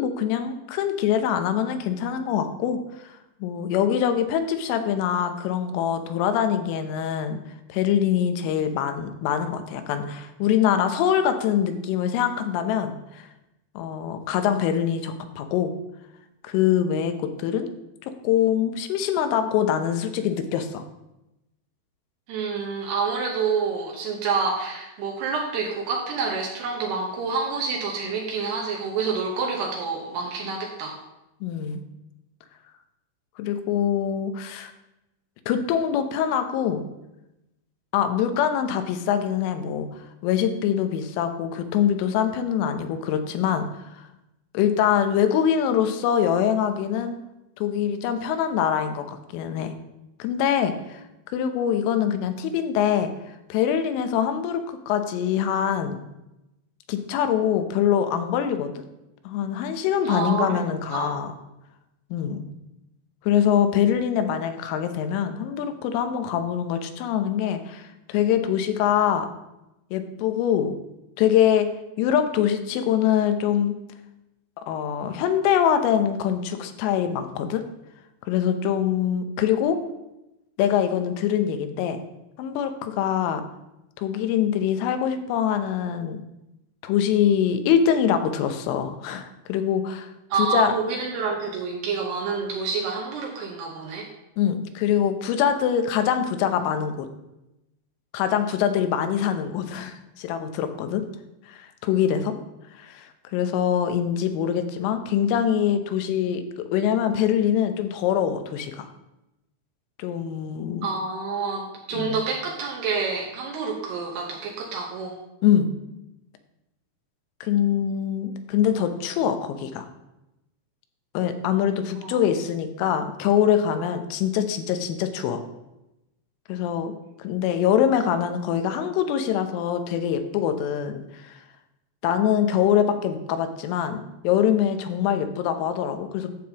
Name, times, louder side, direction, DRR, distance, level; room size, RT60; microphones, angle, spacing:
voice 1, 0.0-3.1 3.4-7.4 7.7-13.3 13.8-15.7 16.4-17.7 18.0-20.8 31.4-31.8 33.4-34.7 35.5-36.8 37.9-44.1 44.5-47.2 47.6-49.7 50.2-51.0 51.3-53.1 53.5-56.0 56.9-58.8 59.2-61.3 62.1-62.5 63.2-69.3 69.9-70.8 71.2-71.7 72.0-73.8 74.6-77.6 78.3-79.8 80.6-82.0 82.4-83.4 84.0-86.2 86.8-90.7 94.4-97.1 98.1-101.0 101.5-102.3 102.8-108.9 110.0-110.9 111.9-112.2 115.4-115.7 117.4-119.9 121.1-125.4 126.5-126.9 127.2-131.4 132.0-136.3, left 9 dB, 90° left, 8 dB, 3.3 m, -24 dB
voice 2, 22.3-31.0 60.1-61.1 90.3-94.1 110.8-115.2 122.0-122.2, right 4 dB, 70° right, -1 dB, 2.6 m, -28 dB
11.5 x 7.5 x 2.9 m, 0.92 s
omnidirectional pair, 5.6 m